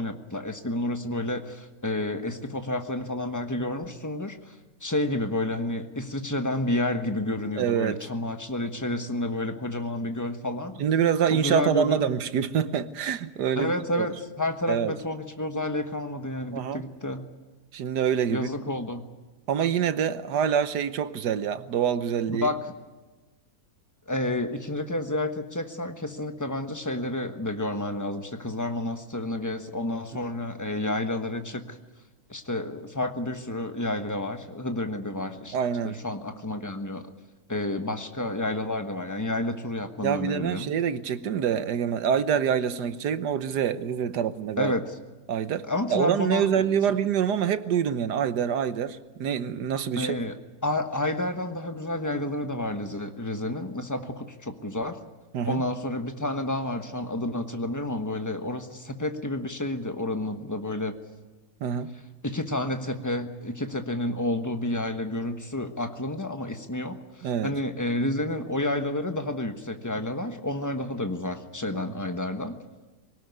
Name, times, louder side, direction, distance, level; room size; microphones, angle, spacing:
voice 1, 0.0-4.6 4.8-10.7 11.3-12.0 13.5-17.3 18.3-19.0 22.3-22.6 24.1-31.8 32.3-35.6 35.8-37.1 37.5-40.7 44.6-44.8 45.7-46.7 50.0-50.3 50.6-55.0 55.4-60.9 62.2-72.6, left 1 dB, 10° left, 1.1 m, -30 dB
voice 2, 7.6-8.0 10.8-14.1 14.7-14.9 16.5-16.8 17.7-18.5 19.5-22.5 30.1-30.3 35.5-36.0 40.0-44.7 45.3-50.2 55.3-55.6 61.6-61.9 67.2-67.5, right 8 dB, 90° right, 1.6 m, -26 dB
21.5 x 18.5 x 9.5 m
omnidirectional pair, 1.7 m